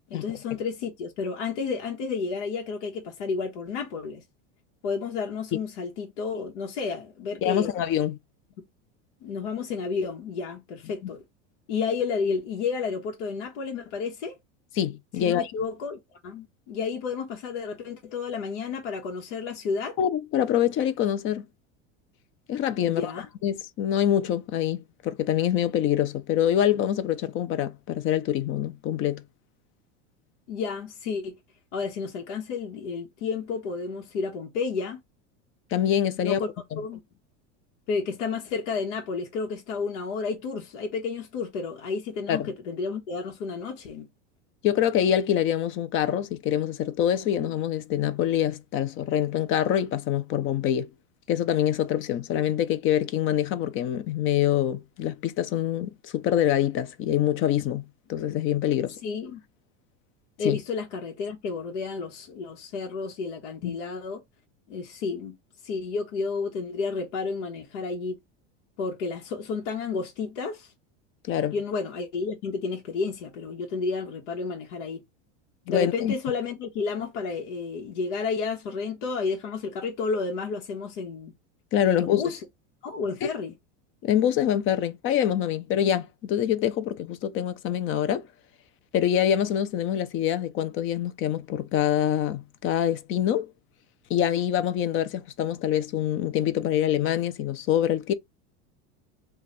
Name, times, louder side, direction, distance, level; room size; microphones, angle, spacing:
voice 1, 0.1-4.2 4.8-7.7 9.2-11.2 11.7-14.4 15.2-20.0 22.8-23.3 30.5-31.3 31.7-35.0 36.2-36.5 36.8-37.0 37.9-44.1 59.0-59.4 60.4-64.2 64.7-65.3 65.6-68.2 68.8-70.7 71.5-75.0 75.7-81.3 81.8-82.4 82.8-83.5, left 5 dB, 75° left, 1.1 m, -31 dB
voice 2, 7.4-8.2 14.7-15.5 20.0-21.5 22.5-23.1 23.4-29.2 35.7-36.4 36.7-36.8 42.3-42.5 44.6-50.9 51.3-57.8 58.1-59.0 60.4-60.6 63.6-63.8 71.3-71.5 75.7-76.1 81.7-82.2 83.2-83.3 84.0-88.2 88.9-93.5 94.1-98.1, left 10 dB, 35° left, 0.5 m, -25 dB
3.2 x 2.3 x 4.0 m
supercardioid pair, 135°, 35 cm